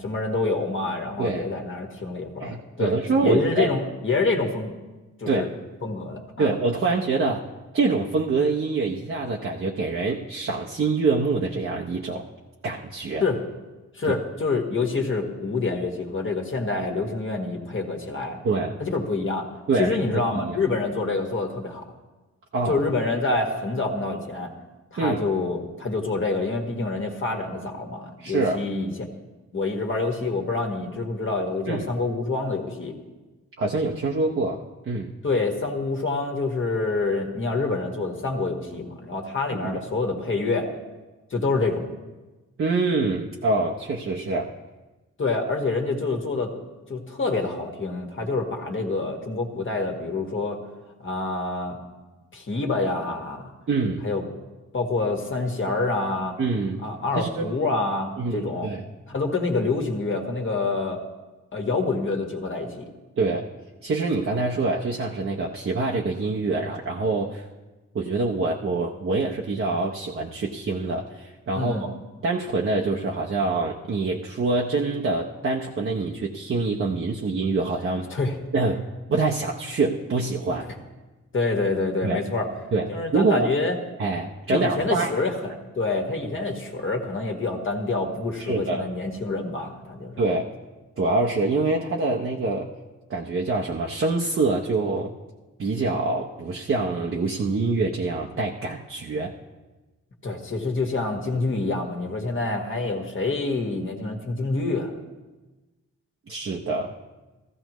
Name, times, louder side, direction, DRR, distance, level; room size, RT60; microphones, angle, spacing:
voice 1, 0.0-4.7 5.2-5.5 5.8-6.5 13.2-13.4 13.9-18.4 18.8-19.5 19.8-21.8 22.7-24.5 24.9-29.1 29.5-32.9 35.2-40.7 41.3-41.9 45.2-46.5 46.9-50.6 51.0-51.8 52.3-53.5 54.0-54.2 54.7-56.4 56.8-58.7 59.1-61.0 61.5-62.9 71.5-71.9 78.1-78.4 81.3-82.5 82.9-83.8 84.5-90.1 100.2-104.9, left 3 dB, 45° left, 1 dB, 1.6 m, -27 dB
voice 2, 2.4-3.7 5.3-5.5 6.4-7.5 7.7-12.3 12.6-13.2 14.1-14.2 18.4-18.8 19.7-20.6 22.5-22.8 25.0-25.2 28.2-28.6 31.7-31.9 33.6-35.1 39.5-39.8 42.6-44.5 53.7-54.1 56.4-56.8 57.2-57.5 58.2-58.8 63.2-63.5 63.8-67.4 67.9-71.9 72.2-78.2 78.5-80.7 82.0-82.2 82.7-83.5 84.0-85.1 86.4-86.5 88.4-88.9 90.2-90.5 91.0-92.7 93.1-95.1 95.6-99.3 106.3-106.9, right 3 dB, 45° right, -2 dB, 0.9 m, -25 dB
15.0 x 14.5 x 3.1 m, 1.2 s
cardioid pair, 105°, 29 cm